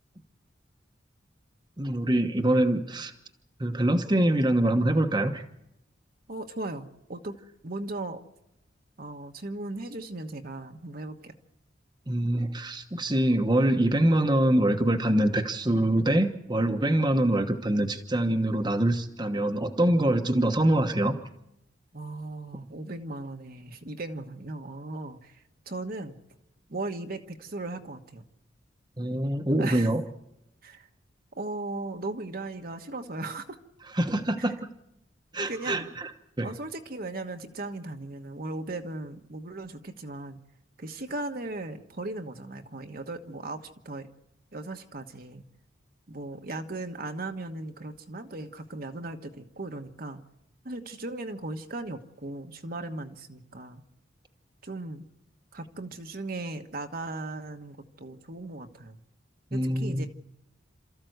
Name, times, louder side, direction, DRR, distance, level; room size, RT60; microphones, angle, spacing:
voice 1, 1.8-3.1 3.6-5.4 12.1-21.1 29.0-30.0 34.0-34.6 35.3-36.1 36.4-36.5 59.5-60.1, right 1 dB, 25° right, 5 dB, 1.1 m, -24 dB
voice 2, 6.3-7.3 7.6-8.2 9.0-11.4 21.9-26.2 26.7-28.2 29.6-29.9 30.6-30.9 31.3-33.6 34.4-34.5 35.5-35.9 36.4-40.4 40.8-44.1 44.5-45.4 46.1-50.2 50.6-53.8 54.6-55.0 55.5-59.0 59.5-60.1, right 2 dB, 50° right, 5 dB, 1.3 m, -37 dB
28.0 x 14.0 x 8.0 m, 0.88 s
head